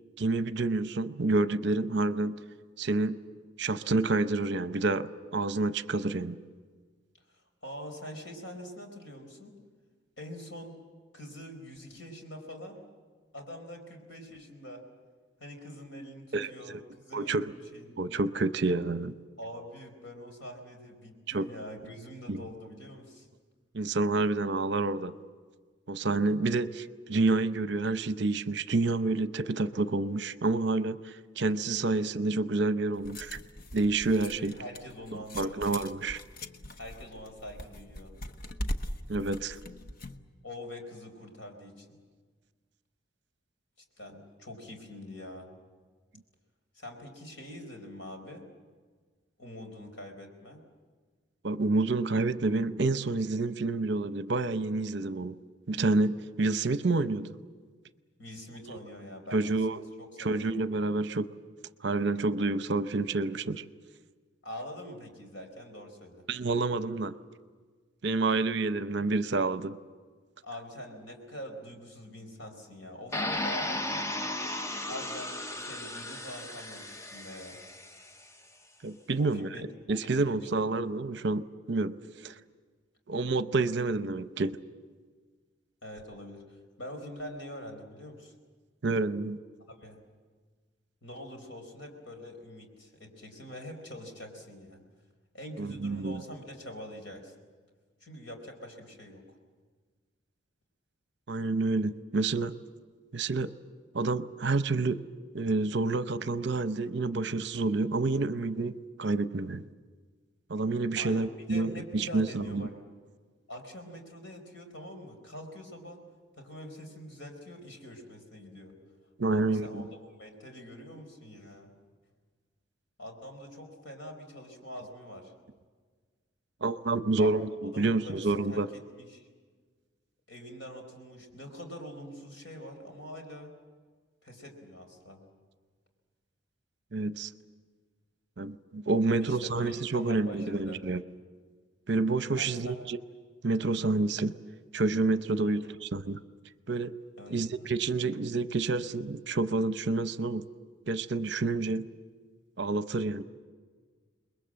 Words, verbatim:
Gemi bir dönüyorsun. Gördüklerin harbiden senin şaftını kaydırır yani. Bir daha ağzın açık kalır yani. Aa, sen şey sahnesini hatırlıyor musun? En son kızı yüz iki yaşında falan. Adam da kırk beş yaşında. Hani kızın elini Evet, evet. tutuyor. O Kızı çok şey. o çok kötü ya. Abi ben o sahnede bittim Çok ya. Gözüm de doldu biliyor musun? insan harbiden ağlar orada. O sahne. Bir de dünyayı görüyor. Her şey değişmiş. Dünya böyle tepetaklak olmuş. Ama hala kendisi sayesinde çok güzel bir yer olmuş. Değişiyor her şey. Herkes onu Farkına anlıyor. varmış. Herkes ona saygı duyuyor. Evet. O ve kızı kurtardığı için. Cidden çok iyi filmdi ya. Sen peki şeyi izledin mi abi? Umudunu kaybetme. Bak, umudunu kaybetme. Benim en son izlediğim film bile olabilir. Bayağı yeni izledim onu. Bir tane Will Smith mi oynuyordu? Will Smith oynuyor ya. Ben Will Çocuğu Smith'i çok severim. çocuğuyla beraber çok harbiden çok duygusal bir film çevirmişler. Ağladın mı peki izlerken? Doğru söyle. Ben ağlamadım da. Benim aile üyelerimden birisi ağladı. Abi sen ne kadar duygusuz bir insansın ya. O film harbiden senin duygun falan kalmamış içinde ya. Ya, O bilmiyorum ya. filmin Eskiden olsa ağlardım ama şu an bilmiyorum. O modda izlemedim demek ki. evet olabilir. Ben o filmden neyi öğrendim biliyor musun? Ne öğrendin? Abi ne olursa olsun hep böyle ümit edeceksin ve hep çalışacaksın yine. En kötü durumda Hmm. olsan bile çabalayacaksın. Çünkü yapacak başka bir şey yok. Aynen öyle. Mesela mesela adam her türlü e, zorluğa katlandığı halde yine başarısız oluyor ama yine ümidini kaybetmiyor. Adam yine bir şeyler Aynen. Bir de buluyor, hep içine mücadele ediyor saklıyor. bak. Akşam metroda yatıyor tamam mı? Kalkıyor sabah takım elbisesini düzeltiyor, iş görüşmesine gidiyor. Abi sen Aynen. orada bu mentali görüyor musun ya? Adamda çok fena bir çalışma azmi var. Ama adam zorunda, O da biliyor musun? karısını Zorunda. terk etmiş, evinden atılmış. Ne kadar olumsuz şey var ama hala pes etmiyor asla. Evet. Yani o Ama metro işte böyle sahnesi çok insanlar önemliydi bence başında. ya. Böyle boş boş Aynen. izleyince metro sahnesi. Çocuğu metroda uyuttuğu sahne. Böyle Evet. izleyip geçince izleyip geçersin. Çok fazla düşünmezsin ama gerçekten düşününce ağlatır yani.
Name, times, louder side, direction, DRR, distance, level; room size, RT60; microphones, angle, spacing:
voice 1, 0.2-2.4 2.8-3.2 3.6-6.4 16.3-16.5 17.1-17.5 18.0-19.1 21.3-21.5 22.3-22.4 23.7-25.1 25.9-33.4 33.7-34.6 35.3-36.2 39.1-39.6 51.4-55.3 55.7-57.4 59.3-59.8 60.2-61.3 61.8-63.7 66.3-67.2 68.0-69.8 78.8-79.5 79.9-82.0 82.2-82.4 83.1-84.6 88.8-89.4 95.6-96.2 101.3-102.5 103.1-103.5 103.9-105.0 105.3-109.6 110.5-112.7 119.2-119.8 126.6-128.7 136.9-137.3 138.4-141.0 141.9-143.0 143.4-144.3 144.7-146.2 146.7-146.9 147.3-150.4 150.9-151.9 152.6-153.2, right 3 dB, 60° right, 12 dB, 0.8 m, -28 dB
voice 2, 7.3-9.6 10.2-10.7 11.1-12.8 13.3-14.8 15.4-18.0 19.4-23.3 34.4-35.6 36.8-38.2 40.4-42.0 44.0-45.5 46.7-48.4 49.4-50.6 58.2-60.5 64.4-66.2 70.4-74.3 74.9-77.6 79.2-80.0 80.2-80.8 85.8-88.4 89.7-90.0 91.0-94.8 95.3-97.3 98.0-99.2 111.0-112.7 113.5-116.0 116.4-118.7 119.3-119.8 120.2-121.7 123.0-125.3 127.2-127.3 127.7-128.6 129.0-129.3 130.3-133.5 134.2-135.2 139.1-140.8 142.4-142.9 145.4-145.6 147.2-147.7, left 1 dB, 75° left, 4 dB, 4.6 m, -44 dB
sound 1, 32.9-40.2, left 1 dB, 50° left, 1.0 m, -41 dB
sound 2, 73.1-78.1, left 1 dB, 15° left, 0.7 m, -35 dB
28.5 x 21.5 x 7.7 m, 1.5 s
head